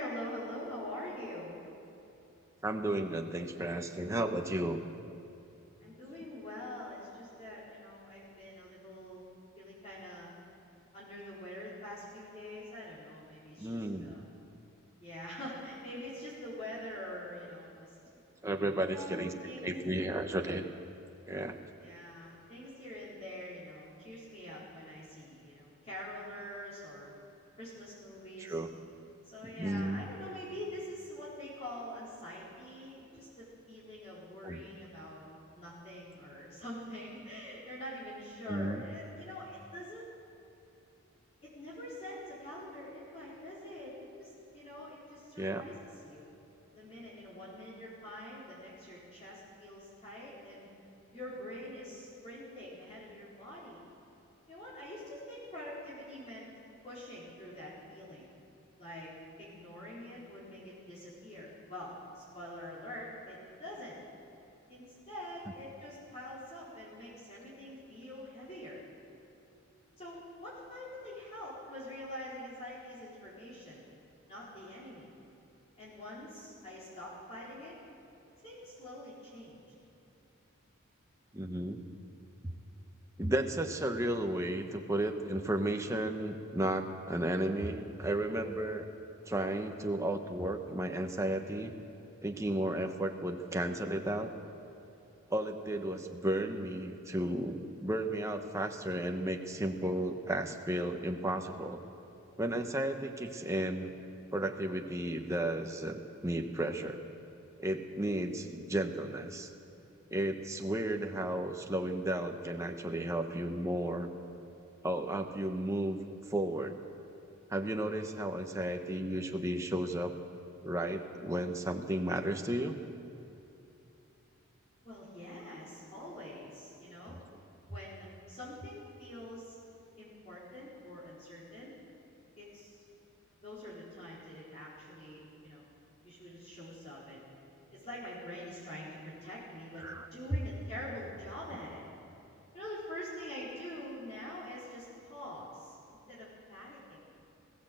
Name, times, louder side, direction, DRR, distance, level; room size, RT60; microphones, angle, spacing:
voice 1, 0.0-1.6 5.8-9.2 9.6-10.3 10.9-14.2 15.0-17.9 18.8-19.8 21.8-27.1 27.6-28.6 29.2-35.2 35.5-40.1 41.4-45.8 46.0-46.3 46.7-50.7 51.1-53.8 54.5-56.5 56.8-58.3 58.8-59.1 59.4-64.0 64.7-68.8 70.0-73.8 74.3-75.1 75.8-77.8 78.4-79.6 124.8-127.2 127.7-129.6 130.0-131.7 132.4-132.8 133.4-135.6 136.0-137.2 137.7-139.8 140.1-141.8 142.5-147.0, left 1 dB, 30° left, -8 dB, 4.5 m, -45 dB
voice 2, 2.6-4.8 13.6-14.2 18.4-20.6 21.3-21.6 28.4-28.7 29.4-30.0 34.4-34.6 38.5-38.8 45.4-45.6 81.3-81.8 82.4-82.5 83.2-88.8 89.3-91.8 92.2-94.3 95.3-101.8 102.4-103.9 104.3-107.0 107.6-109.5 110.1-114.1 114.8-116.0 116.3-116.8 117.5-120.2 120.6-122.8 139.8-140.1, right 1 dB, 15° right, 4 dB, 1.2 m, -33 dB
20.5 x 16.5 x 7.8 m, 2.9 s
head